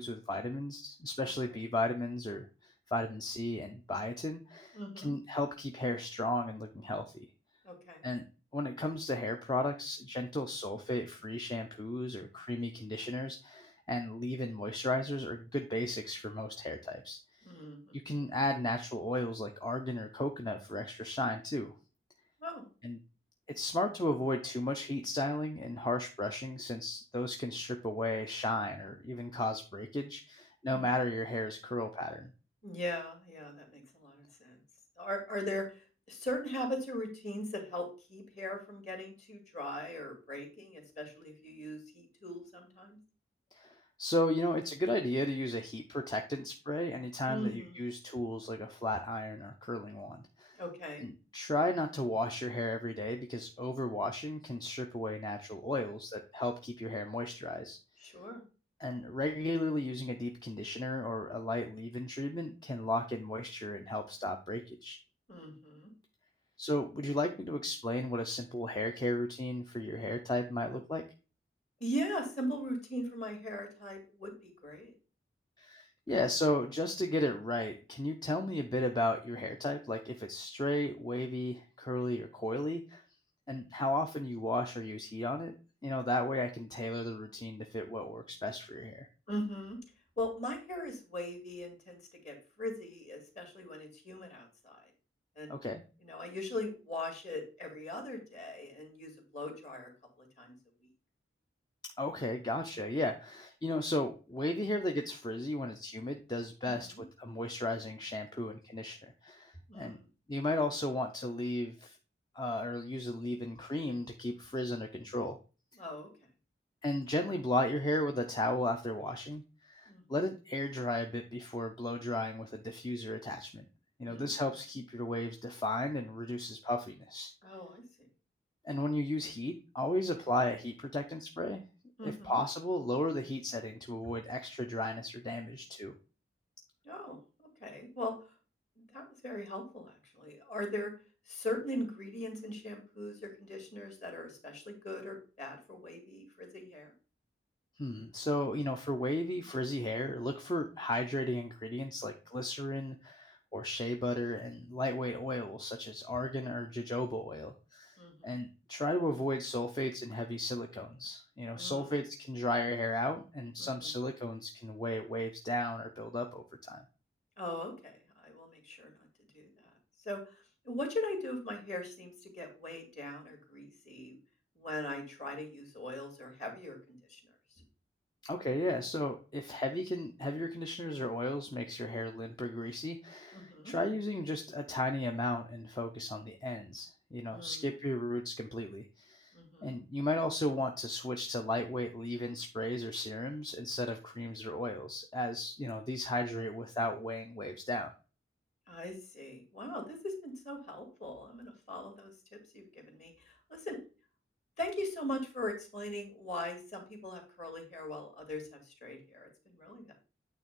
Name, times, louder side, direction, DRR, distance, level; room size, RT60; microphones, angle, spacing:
voice 1, 0.0-7.1 8.0-8.2 8.5-17.5 17.9-21.7 22.8-23.0 23.5-32.3 43.5-50.6 51.0-57.8 58.8-65.0 66.6-71.0 75.6-83.0 83.5-85.5 85.8-89.1 95.5-95.8 102.0-110.0 110.3-112.0 112.3-115.4 116.8-123.6 124.0-127.6 128.6-131.6 132.0-135.9 147.8-158.0 158.2-166.8 178.2-189.3 189.6-197.9, left 1 dB, 25° left, 5 dB, 0.5 m, -35 dB
voice 2, 4.7-5.1 7.6-8.1 17.4-18.2 22.4-22.7 30.7-30.9 32.6-34.6 35.0-43.0 47.3-47.8 50.6-51.1 58.0-58.4 65.3-65.9 71.8-74.9 89.3-89.8 90.2-92.0 92.2-94.8 95.4-95.5 96.0-99.9 100.2-100.5 109.7-110.1 115.8-116.1 119.9-120.0 124.0-124.3 127.4-128.1 132.0-132.4 136.8-138.1 138.8-140.9 141.3-146.9 158.0-158.4 161.5-161.9 163.6-163.9 167.4-169.1 169.3-169.7 170.0-170.2 170.6-174.2 174.6-177.2 183.3-183.7 187.3-187.6 189.3-189.8 198.7-203.8 204.6-209.9, left 1 dB, 40° left, 3 dB, 2.3 m, -40 dB
9.0 x 3.3 x 5.3 m, 0.34 s
head